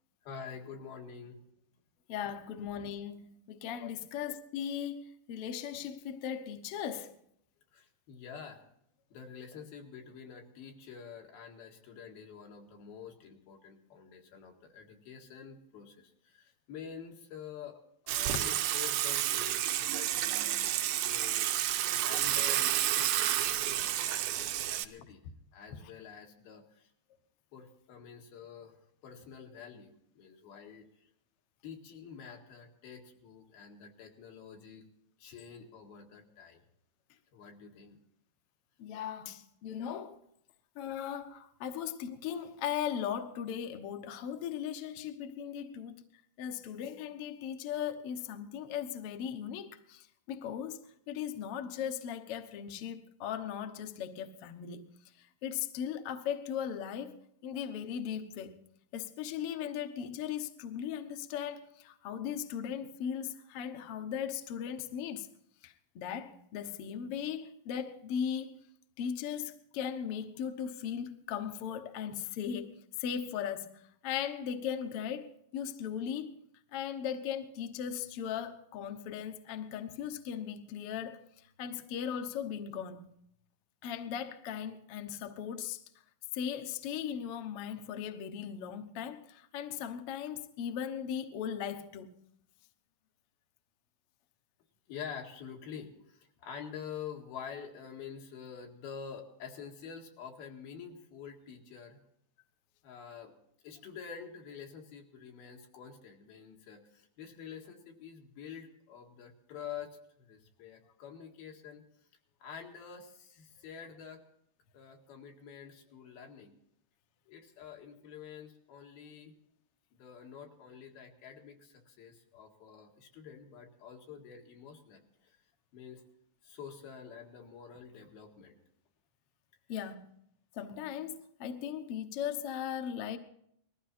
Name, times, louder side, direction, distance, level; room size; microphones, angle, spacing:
voice 1, 0.2-1.4 3.7-3.9 7.7-8.6 9.1-21.5 22.0-25.2 25.5-26.9 27.5-28.7 29.0-30.9 31.6-34.9 35.2-36.6 37.3-38.0 94.9-102.0 102.8-103.3 103.6-111.8 112.4-114.2 114.7-116.5 117.3-119.3 120.0-125.3 125.7-126.0 126.4-128.6, left 7 dB, 90° left, 3.8 m, -47 dB
voice 2, 2.1-7.1 18.2-18.5 38.8-40.2 40.7-46.1 46.4-50.8 51.1-54.8 55.4-57.2 57.4-58.6 58.9-65.3 65.6-68.5 69.0-73.7 74.0-76.3 76.7-81.2 81.6-83.1 83.8-85.8 86.3-92.1 129.7-130.0 130.6-133.2, left 8 dB, 75° left, 1.3 m, -38 dB
Water / Water tap faucet / Sink (filling or washing), 18.1-24.8, right 12 dB, 90° right, 2.7 m, -30 dB
20.0 x 14.5 x 4.3 m
omnidirectional pair, 4.2 m